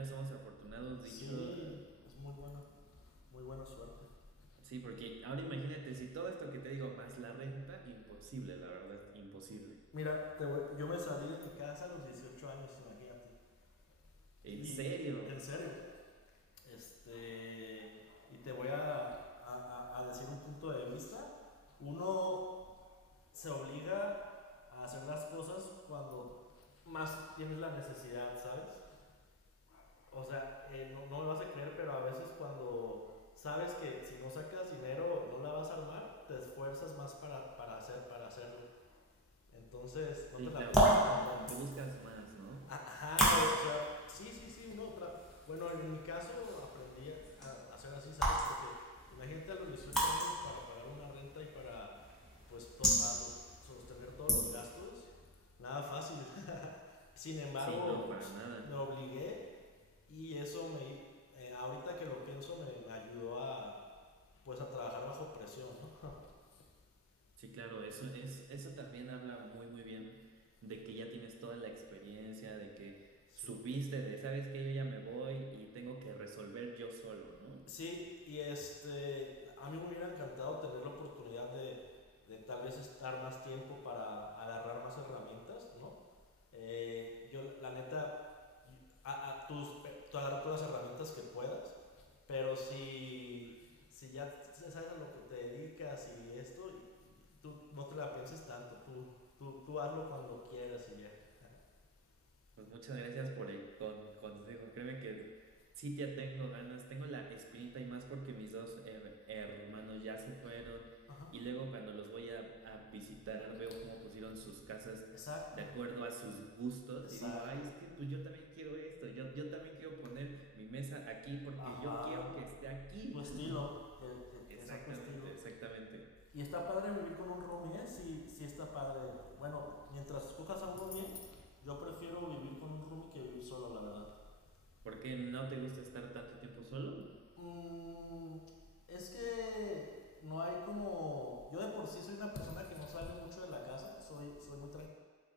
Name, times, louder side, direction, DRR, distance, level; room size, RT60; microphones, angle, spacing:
voice 1, 0.0-1.8 4.6-9.8 14.4-15.3 40.4-42.7 57.7-58.7 67.4-70.2 70.6-73.1 73.4-77.7 102.6-105.3 105.8-110.9 111.3-115.1 115.5-123.6 124.5-126.1 134.8-137.1, right 3 dB, 70° right, 4 dB, 0.3 m, -45 dB
voice 2, 1.1-2.6 3.3-3.9 9.9-13.1 14.5-14.8 15.2-16.0 16.6-21.3 21.8-22.4 22.8-22.9 23.3-24.1 24.5-26.2 26.9-28.7 29.7-38.7 38.9-39.0 39.5-41.4 42.7-43.8 44.1-45.2 45.5-48.7 49.1-52.1 52.5-53.4 53.6-55.2 55.6-56.7 57.2-58.3 58.6-59.4 60.1-61.0 61.3-63.8 64.4-66.2 73.4-73.6 77.7-81.7 82.3-85.9 86.5-88.1 88.7-88.8 89.0-91.6 92.3-93.5 94.0-94.3 94.5-97.1 97.4-99.1 99.4-101.1 111.1-111.3 115.1-115.7 117.0-117.7 121.6-122.5 123.1-125.3 126.3-134.1 137.4-138.4 138.9-139.9 140.2-144.9, left 3 dB, 80° left, 1 dB, 0.4 m, -43 dB
sound 1, 40.4-54.8, equal, ahead, 0.4 m, -36 dB
3.4 x 2.4 x 2.5 m, 1.6 s
head